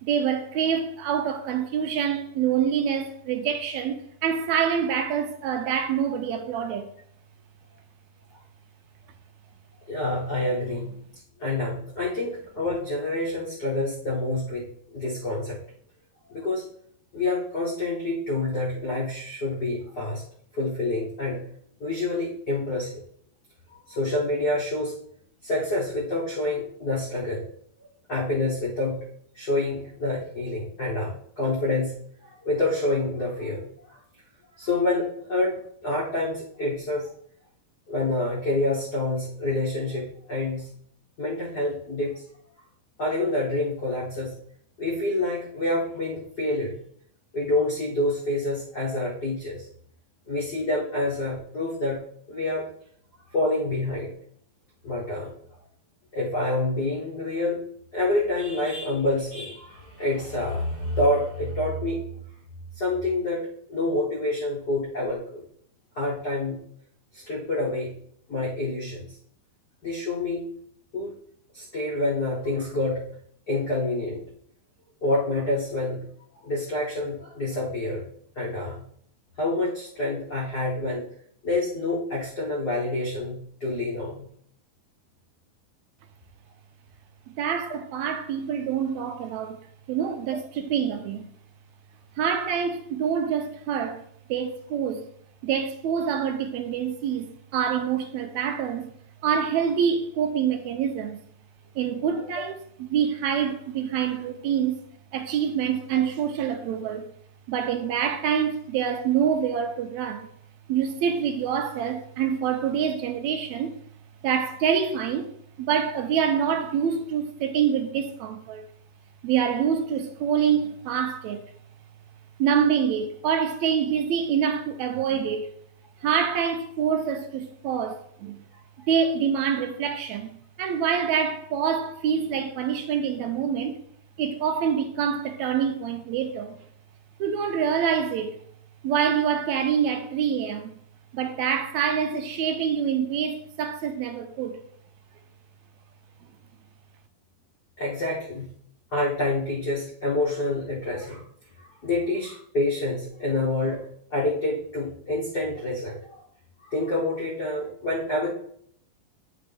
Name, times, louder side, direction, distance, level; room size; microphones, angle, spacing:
voice 1, 0.0-6.9 87.3-89.6 89.9-91.3 92.2-94.0 94.3-95.0 95.4-98.9 99.2-101.2 101.8-104.8 105.1-107.1 107.5-110.3 110.7-113.8 114.2-115.3 115.6-118.7 119.2-121.4 122.4-125.5 126.0-128.4 128.9-133.8 134.2-136.6 137.2-138.4 138.8-140.8 141.1-144.6, right 8 dB, 75° right, 1.7 m, -26 dB
voice 2, 9.9-11.0 11.4-15.6 16.3-16.6 17.1-20.2 20.5-21.5 21.8-23.0 23.7-24.9 25.4-27.4 28.1-29.0 29.3-32.0 32.4-33.6 33.9-34.0 34.6-35.6 35.8-37.1 37.9-40.7 41.2-42.2 43.0-44.4 44.8-46.7 47.3-49.7 50.3-52.0 52.3-52.7 53.3-54.1 54.8-55.3 56.1-57.6 57.9-62.2 62.8-65.4 65.9-66.6 67.1-67.9 68.3-69.2 69.8-70.5 70.9-71.2 71.5-73.1 73.5-74.2 75.0-76.0 76.4-78.0 78.3-78.8 79.4-81.0 81.4-84.3 102.1-102.2 105.9-106.0 147.8-148.4 148.9-151.2 151.8-153.8 154.1-156.2 156.6-158.3, left 2 dB, 60° left, 1.0 m, -27 dB
9.0 x 4.8 x 3.4 m
omnidirectional pair, 3.9 m